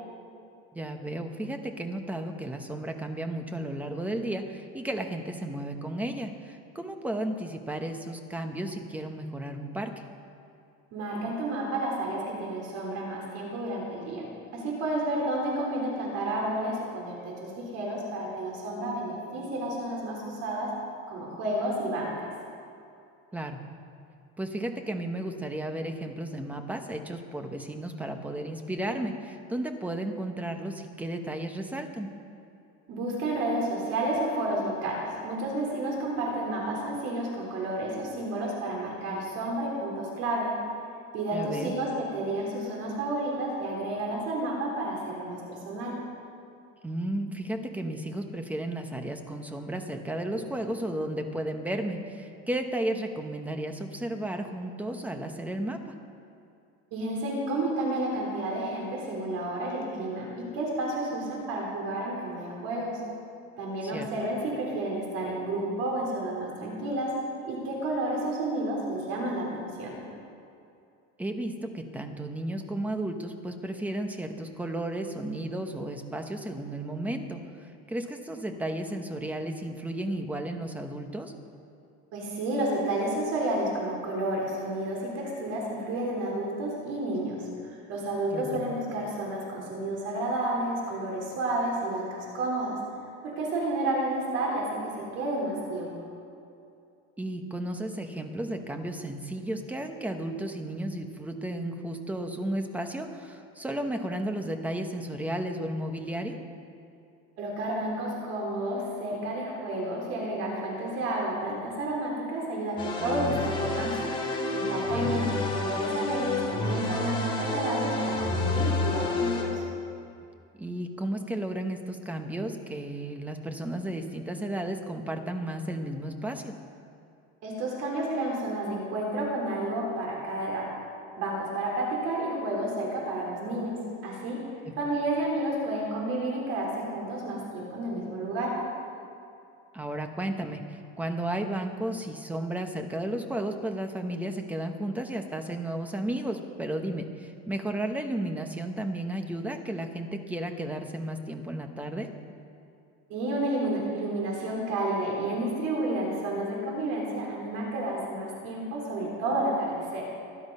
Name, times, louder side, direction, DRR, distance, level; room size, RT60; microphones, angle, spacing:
voice 1, 0.7-10.0 23.3-23.6 24.4-32.1 41.3-41.8 46.8-55.9 63.8-64.1 71.2-81.3 88.3-88.6 97.2-106.4 114.9-115.1 120.6-126.5 134.6-134.7 139.7-152.1, right 1 dB, 5° right, 5 dB, 0.8 m, -33 dB
voice 2, 10.9-14.2 14.5-20.7 21.1-22.3 32.9-40.5 41.1-46.0 56.9-63.0 63.6-67.2 67.5-70.0 82.1-87.4 87.6-92.8 93.2-95.9 107.4-114.0 114.5-119.6 127.4-130.7 131.2-134.4 134.8-138.6 153.1-160.1, right 1 dB, 50° right, -2 dB, 3.6 m, -31 dB
sound 1, 112.8-119.4, left 3 dB, 15° left, 2.3 m, -29 dB
21.0 x 11.0 x 5.4 m, 2.6 s
cardioid pair, 180°, 31 cm